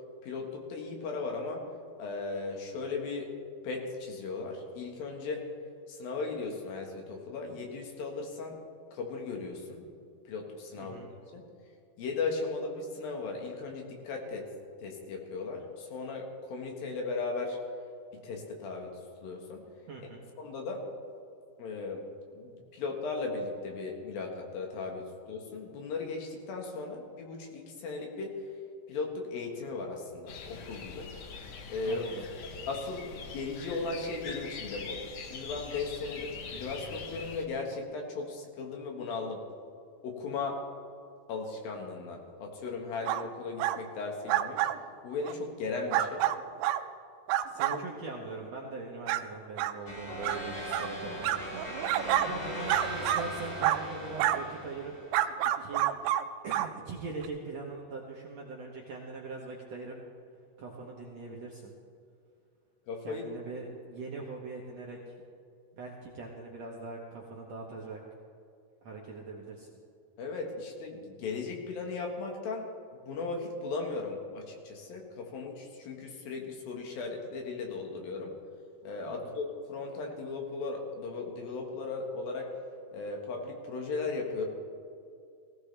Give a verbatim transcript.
Pilotlukta iyi para var ama e, şöyle bir pet çiziyorlar. İlk önce sınava gidiyorsun I E L T S ve TOEFL'a. yedi üstü alırsan kabul görüyorsun pilotluk sınavının için. yedi aşamalı bir sınav var. İlk önce dikkat te- testi yapıyorlar. Sonra komüniteyle beraber bir teste tabi tutuluyorsun. Hı hı. En sonunda da e, pilotlarla birlikte bir mülakatlara tabi tutuluyorsun. Bunları geçtikten sonra bir buçuk iki senelik bir pilotluk eğitimi var aslında okul gibi. E, asıl gerici olan şey benim için de bu. Şimdi ben beş senelik üniversite okuyorum ve gerçekten çok sıkıldım ve bunaldım. Okuma alışkanlığından. Atıyorum her gün okula gitmek, derse gitmek. Bu beni çok geren bir şey. Seni çok iyi anlıyorum. Ben de üniversiteden mezun olduğumda böyle bir istedim. Vakit ayırıp iki, iki gelecek planını da düşünmeden önce kendine biraz vakit ayırıp kafanı dinleyebilirsin. Kafayı... Kendine bir yeni hobi edinerek belki kendini biraz daha kafanı dağıtacak hareket edebilirsin. Evet, işte gelecek planı yapmaktan buna vakit bulamıyorum açıkçası. Kafamı çünkü sürekli soru işaretleriyle dolduruyorum. E, atıyorum front-end developer, developer olarak e, public projeler yapıyorum.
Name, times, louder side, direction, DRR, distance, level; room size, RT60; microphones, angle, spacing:
voice 1, 0.2-1.6 2.0-3.3 3.6-5.5 5.9-8.6 8.9-9.8 10.3-11.0 11.3-11.4 12.0-14.5 14.8-17.6 18.1-19.6 20.4-20.8 21.6-22.0 22.3-28.4 28.9-31.1 31.7-32.0 32.7-39.4 40.0-40.6 41.3-44.6 45.0-46.2 47.7-47.8 62.9-63.3 70.2-72.7 73.0-78.3 78.8-82.5 82.9-84.4, left 4 dB, 70° left, 1 dB, 3.2 m, -37 dB
voice 2, 10.8-11.1 19.9-20.2 31.8-32.2 47.5-54.9 55.4-55.9 56.4-60.0 60.6-61.7 63.0-65.1 65.8-68.0 68.8-69.8 79.1-79.4, right 4 dB, 65° right, -2 dB, 1.7 m, -42 dB
sound 1, 30.3-37.5, left 5 dB, 90° left, 1.3 m, -43 dB
sound 2, 43.1-43.3 43.6-43.8 44.3-44.8 45.2-45.3 45.9-46.8 47.3-47.8 48.3-48.4 49.1-49.2 49.6-49.7 50.2-50.4 50.7-50.9 51.2-52.3 52.7-53.2 53.6-53.8 54.2-54.4 55.1-56.2 56.5-56.7 57.2-57.3, right 13 dB, 90° right, 2.6 m, -28 dB
sound 3, 49.9-55.3, equal, 40° left, 4.3 m, -39 dB
18.0 x 16.0 x 3.4 m, 2.4 s
omnidirectional pair, 4.4 m